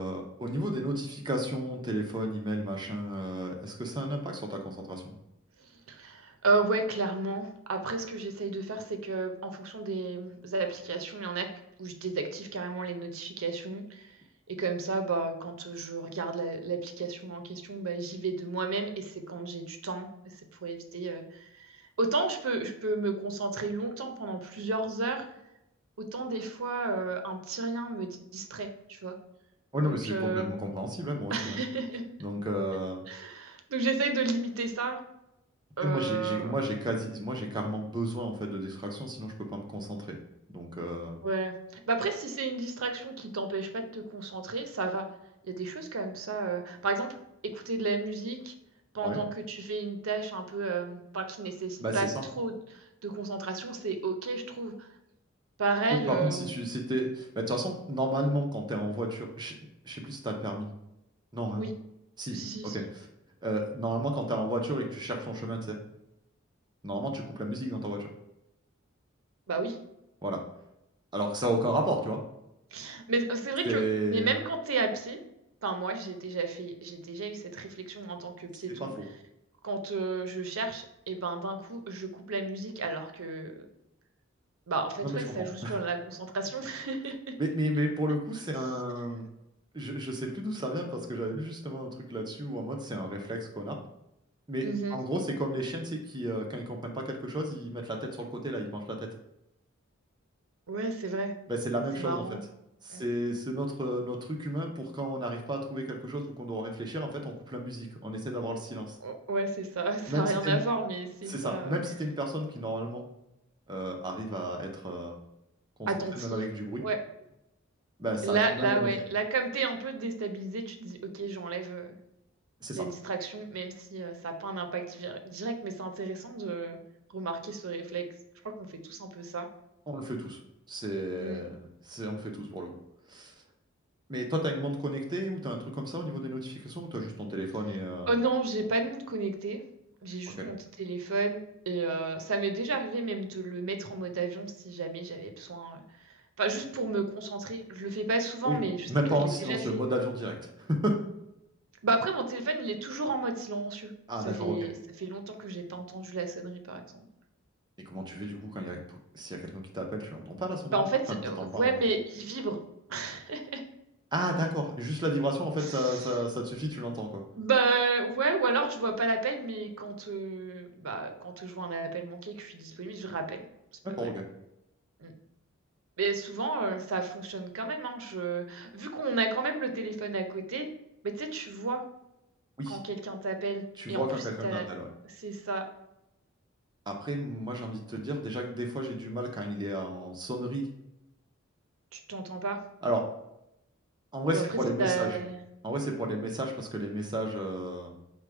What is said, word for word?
Heu, au niveau des notifications, téléphone, email, machin, heu, est-ce que ça a un impact sur ta concentration? Heu, ouais, clairement. Après, ce que j'essaye de faire, c'est qu'en fonction des, mmh, applications, il y en a où je désactive carrément les notifications et comme ça, bah, quand, heu, je regarde l'a l'application en question, bah, j'y vais de moi-même et c'est quand j'ai du temps et c'est pour éviter, heu autant je peux je peux me concentrer longtemps pendant plusieurs heures, autant des fois, heu, un petit rien me distrait, tu vois? Ouais, non, mais Donc c'est heu complètement compréhensible, hein, moi aussi, hein. Donc heu donc j'essaye de limiter ça, et moi j'ai j'ai heu moi j'ai quasi moi j'ai carrément besoin, en fait, de distraction, sinon je peux pas me concentrer. Donc heu Ouais. Bah, après, si c'est une distraction qui t'empêche pas de te concentrer, ça va. Il y a des choses comme ça, heu, par exemple, écouter de la musique ouais, pendant que tu fais une tâche un peu, hem, enfin, qui nécessite bah, c'est pas ça. trop de concentration, c'est OK, je trouve. Oui, Pareil, par contre, si hem tu si tu bah, de toute façon, normalement, quand tu es en voiture, je sais je sais plus si tu as le permis. Non, hein? oui. Si, Si, si, OK. si. Heu, normalement, quand tu es en voiture et que tu cherches ton chemin, tu sais, normalement, tu coupes la musique dans ta voiture. Bah, oui. Voilà. Alors que ça a aucun rapport, tu vois? Mais c'est vrai que mais C'est même quand tu es à pied, enfin, moi, j'ai déjà fait j'ai déjà eu cette réflexion en tant que c'est pas piéton. faux. Quand, heu, je cherche et ben, d'un coup, je coupe la musique alors que bah, en fait, Non, mais ouais, je ça comprends. joue sur la concentration. Mais mais mais pour le coup, c'est un je je sais plus d'où ça vient parce que j'avais vu justement un truc là-dessus où en mode c'est un réflexe qu'on a. Mais Mmh en mh. gros, c'est comme les chiens, tu sais, qui, heu, quand ils comprennent pas quelque chose, ils mettent la tête sur le côté, là, ils penchent la tête. Ouais, c'est vrai. Bah, c'est la même C'est chose, en marrant. fait. Mmh. C'est c'est notre, heu, notre truc humain pour quand on n'arrive pas à trouver quelque chose ou qu'on doit réfléchir, en fait, on coupe la musique. On essaie d'avoir le silence. O ouais, c'est ça. Ça a Même si rien tu à une voir, mais c'est c'est une ça, même si tu es une personne qui normalement, heu, arrive à être, heu, concentrée même attentive. avec du bruit, Ouais. bah, ça a du Là mal là, avec ouais, là, comme tu es un peu déstabilisé, tu te dis: «OK, j'enlève, heu, c'est les ça. distractions», même si, heu, ça a pas un impact dir direct, mais c'est intéressant de remarquer ce réflexe. Je crois qu'on fait tous un peu ça. On le fait tous. C'est Mmh. c'est on le fait tous pour le coup. Mais toi, tu as une montre connectée ou tu as un truc comme ça au niveau des notifications ou tu as juste ton téléphone et heu Oh non, j'ai pas de montre connectée, j'ai juste OK. mon petit téléphone et heu, ça m'est déjà arrivé même de le mettre en mode avion si jamais j'avais besoin, heu, enfin juste pour me concentrer. Je le fais pas souvent, Oui, mais je sais même que pas je en l'ai déjà silencieux, fait. mode avion direct. Bah, après mon téléphone, il est toujours en mode silencieux. Ah Ça d'accord, OK. fait ça fait longtemps que j'ai pas entendu la sonnerie, par exemple. Et comment tu fais du coup quand il y a s'il y a quelqu'un qui t'appelle, tu l'entends pas la Bah, en sonnerie? fait, Enfin, tu entends heu, ouais, pas mais il vibre. ah d'accord, juste la vibration en fait ça ça ça te suffit, tu l'entends quoi? Bah, ouais, ou alors je vois pas l'appel, mais quand, heu, bah, quand je vois un appel manqué, que je suis disponible, je rappelle. C'est pas D'accord, mal. OK. Mmh. Mais souvent, heu, ça fonctionne quand même, hein. Je vu qu'on a quand même le téléphone à côté, mais tu sais, tu vois quand Oui, quelqu'un t'appelle tu et en vois quand plus, tu quelqu'un as t'appelle, ouais. c'est ça. Après, moi j'ai envie de te dire déjà que des fois j'ai du mal quand il est en sonnerie. Tu t'entends pas? Alors, en vrai Ou c'est après pour les c'est ta messages. En vrai c'est pour les messages parce que les messages, heu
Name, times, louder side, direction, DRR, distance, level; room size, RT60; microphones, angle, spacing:
voice 1, 0.0-5.1 29.7-31.6 32.2-33.0 35.8-40.2 40.5-41.2 49.0-49.2 51.8-52.2 55.9-59.5 59.8-60.7 61.3-61.6 62.2-63.1 63.4-65.8 66.8-68.1 70.2-70.4 71.1-72.2 73.6-74.3 78.8-79.0 85.0-85.8 87.4-89.2 89.7-93.8 94.5-99.1 101.5-102.2 102.8-109.0 110.1-110.6 111.3-113.1 113.7-115.2 115.8-116.8 118.0-118.9 122.6-122.9 129.9-130.4 130.7-132.7 133.1-133.3 134.1-138.1 140.3-140.5 148.4-148.6 148.9-151.0 154.1-154.6 157.9-160.8 161.1-161.8 164.1-167.2 174.0-174.2 182.6-182.8 183.8-184.9 186.9-190.7 192.8-193.1 194.1-195.2 195.6-198.0, right 1 dB, 20° right, 2 dB, 0.6 m, -33 dB
voice 2, 5.9-11.5 11.8-14.1 14.5-20.1 20.6-21.7 22.0-25.2 26.0-29.1 29.8-30.5 31.3-32.1 33.1-35.0 35.8-36.6 41.2-45.1 45.4-47.2 47.5-48.5 48.9-54.9 55.6-56.6 61.6-61.7 62.3-62.8 69.5-69.8 72.7-73.8 74.1-75.2 75.6-78.9 79.6-83.5 84.7-87.3 94.6-95.0 100.7-101.3 101.9-102.4 102.9-103.0 109.0-111.7 115.9-116.4 116.8-117.0 118.2-121.9 122.7-126.8 127.1-128.1 128.6-129.5 131.2-131.4 138.1-139.6 140.0-141.4 141.7-145.8 146.4-149.8 151.8-153.9 154.2-157.0 160.7-162.6 162.9-163.6 165.8-166.1 167.4-173.4 173.9-174.1 175.0-175.1 176.0-180.7 181.0-181.8 182.7-184.7 185.2-185.6 191.9-192.6 194.3-195.4, right 3 dB, 90° right, 6 dB, 0.7 m, -32 dB
4.8 x 2.3 x 4.6 m, 0.85 s
head